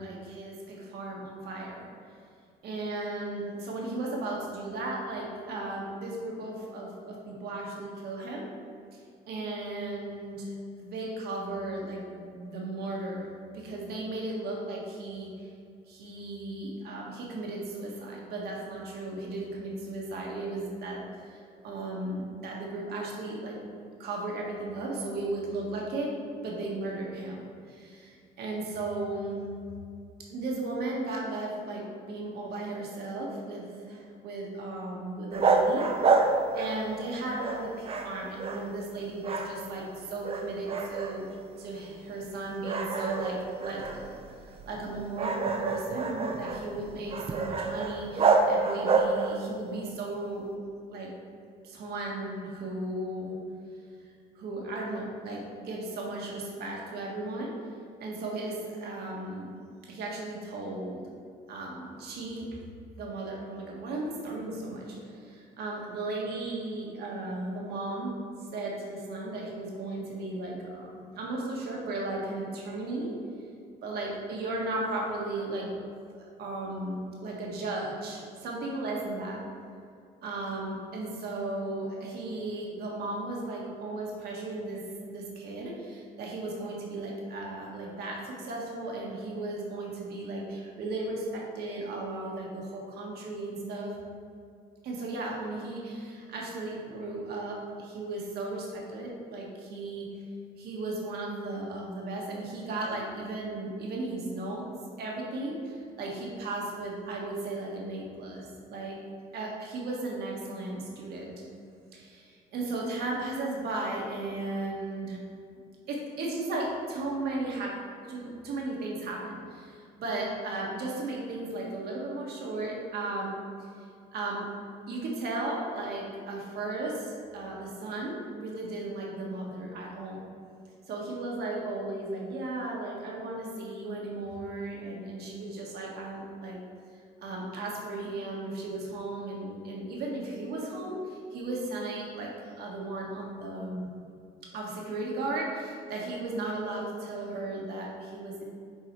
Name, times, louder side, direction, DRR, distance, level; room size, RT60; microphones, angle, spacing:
voice 1, 0.0-1.8 2.6-8.5 8.9-9.0 9.3-10.5 10.8-15.5 15.9-23.6 24.0-26.1 26.4-29.5 30.3-35.9 36.5-41.3 41.6-50.5 50.9-51.1 51.6-53.3 54.3-57.5 58.0-59.5 59.9-61.0 61.5-62.6 63.0-68.1 68.5-73.1 73.8-75.7 76.1-79.4 80.2-84.8 85.1-94.0 94.8-100.1 100.6-104.7 105.0-109.0 109.3-111.3 111.9-115.2 115.9-117.8 118.1-123.3 123.6-123.7 124.1-124.5 124.9-130.2 130.9-136.6 137.2-143.9 144.5-148.4, right 2 dB, 70° right, -2 dB, 1.5 m, -35 dB
sound 1, 35.3-37.1 37.4-38.9 39.2-39.9 40.2-41.4 41.9-42.0 42.6-49.5, right 4 dB, 35° right, 0.6 m, -28 dB
7.1 x 4.0 x 4.5 m, 2.4 s
cardioid pair, 110°, 17 cm